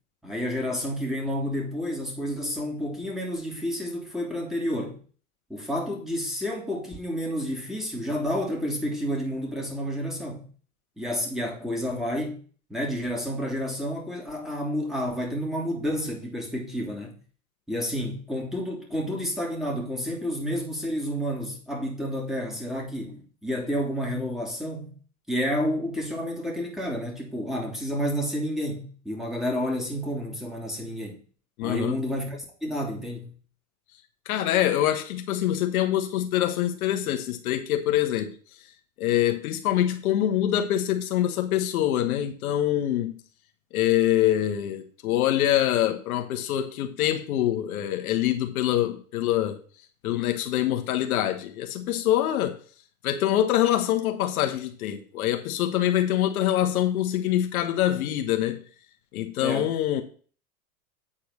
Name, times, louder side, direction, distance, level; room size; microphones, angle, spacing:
voice 1, 0.2-5.0 5.5-10.5 11.0-12.4 12.7-17.1 17.7-24.9 25.3-31.2 31.6-33.3 59.4-59.7, equal, ahead, 2.8 m, -30 dB
voice 2, 31.6-32.0 34.2-38.4 39.0-43.1 43.7-49.6 50.0-52.6 53.0-58.6 59.1-60.0, left 12 dB, 70° left, 1.3 m, -25 dB
8.7 x 4.3 x 6.6 m
hypercardioid pair, 110°, 44 cm